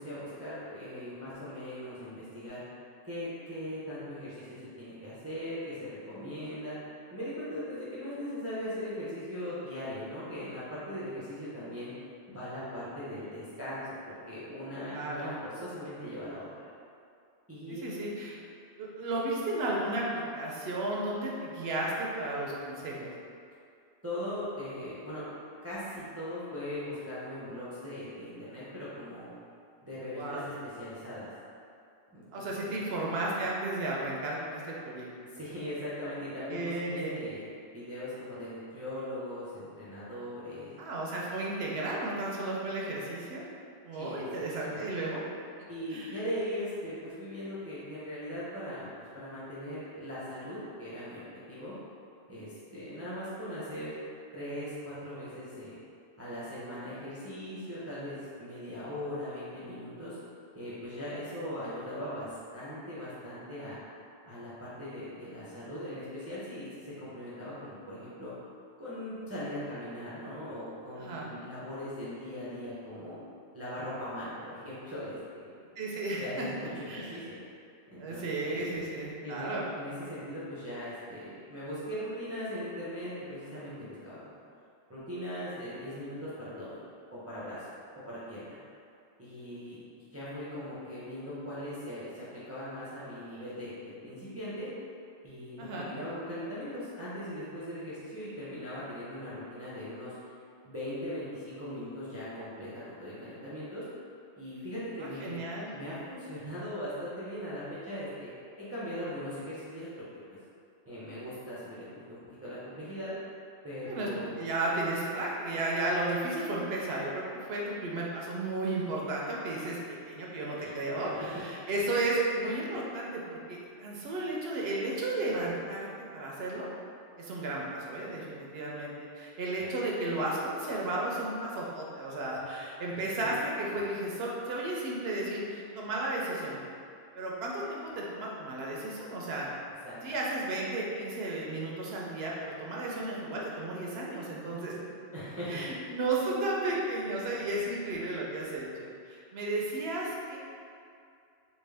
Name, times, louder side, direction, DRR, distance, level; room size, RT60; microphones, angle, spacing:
voice 1, 0.0-2.6 3.0-6.8 7.1-11.9 12.3-13.9 14.3-16.5 17.5-18.1 24.0-25.3 25.6-29.3 29.8-31.3 32.1-32.8 35.3-37.4 37.7-40.7 43.9-44.2 44.6-44.8 45.7-48.9 49.1-51.2 51.5-51.7 52.3-53.9 54.3-55.8 56.2-60.2 60.5-63.8 64.3-68.3 68.8-73.2 73.5-75.5 76.2-77.4 77.9-78.6 79.2-79.5 79.8-84.4 84.9-86.7 87.1-87.7 88.1-88.6 89.2-89.8 90.1-93.7 94.0-94.7 95.2-100.1 100.6-103.8 104.4-105.4 105.7-108.3 108.6-110.4 110.9-113.1 113.6-114.4 120.6-121.4 129.6-129.7 139.8-140.0 145.1-145.6, equal, 20° right, -10 dB, 0.5 m, -39 dB
voice 2, 14.9-15.4 17.7-18.4 18.8-23.1 30.1-30.5 32.3-35.1 36.5-37.2 40.8-43.5 43.9-45.2 45.9-46.1 71.0-71.3 75.8-76.5 76.9-77.2 78.0-79.7 95.6-95.9 105.0-105.7 113.8-126.7 127.2-136.6 137.1-139.5 140.0-144.8 145.5-150.4, right 2 dB, 70° right, -3 dB, 0.8 m, -34 dB
3.6 x 2.3 x 3.3 m, 2.4 s
omnidirectional pair, 1.1 m